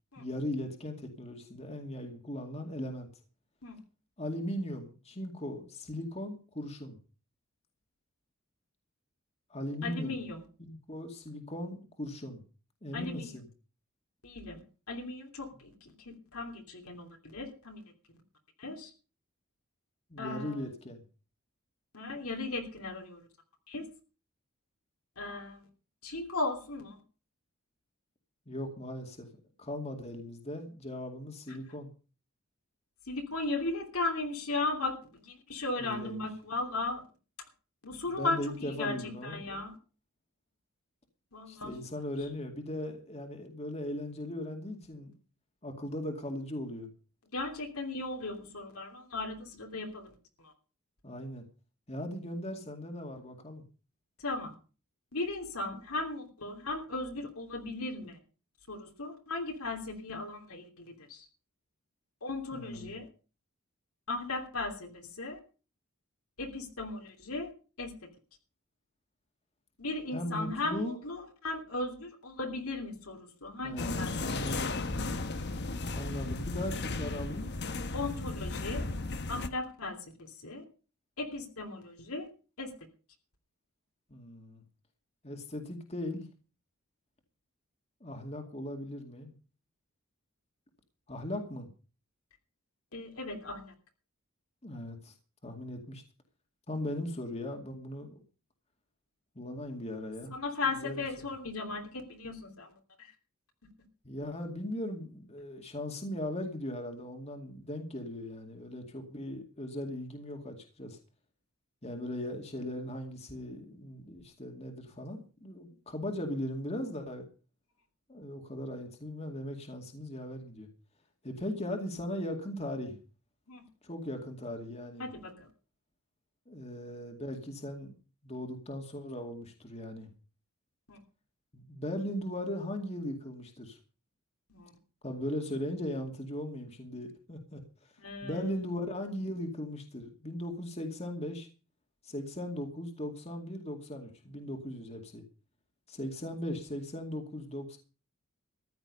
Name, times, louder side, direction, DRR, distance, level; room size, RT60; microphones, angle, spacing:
voice 1, 0.2-3.1 4.2-7.0 9.5-10.2 10.6-12.4 12.8-13.5 20.1-21.0 28.5-29.3 29.6-31.9 35.8-36.2 38.1-39.4 41.5-45.1 45.6-46.9 51.0-51.4 51.9-53.6 62.5-63.0 70.1-71.0 73.6-74.8 75.9-77.5 84.1-84.6 85.2-86.3 88.0-89.3 91.1-91.7 94.6-95.1 95.4-96.0 96.7-98.2 99.4-100.3 100.7-101.3 104.0-111.0 111.8-117.3 118.1-120.7 121.2-123.0 123.8-125.1 126.5-127.9 128.2-130.1 131.5-133.8 135.0-137.6 138.2-141.5 142.0-145.2 145.9-147.8, left 1 dB, 30° left, 4 dB, 2.3 m, -38 dB
voice 2, 9.8-10.4 12.9-13.3 14.2-14.6 14.9-17.8 18.6-18.9 20.2-20.6 21.9-23.2 23.7-23.9 25.2-25.6 26.0-27.0 33.1-37.0 37.8-39.7 41.3-41.8 47.3-50.1 50.4-50.5 54.2-54.5 55.1-58.2 58.7-61.2 62.2-63.1 64.1-65.4 66.4-67.5 67.8-68.1 69.8-74.3 77.9-78.8 79.3-80.6 81.2-82.3 82.6-82.7 92.9-93.7 100.3-102.7 103.0-103.1 103.6-103.7 123.5-123.7 125.0-125.5 130.9-131.0 134.5-134.7 138.0-138.5, left 2 dB, 75° left, 3 dB, 3.0 m, -37 dB
sound 1, 73.8-79.5, left 3 dB, 50° left, 1.2 m, -35 dB
14.5 x 11.0 x 5.4 m, 0.36 s
head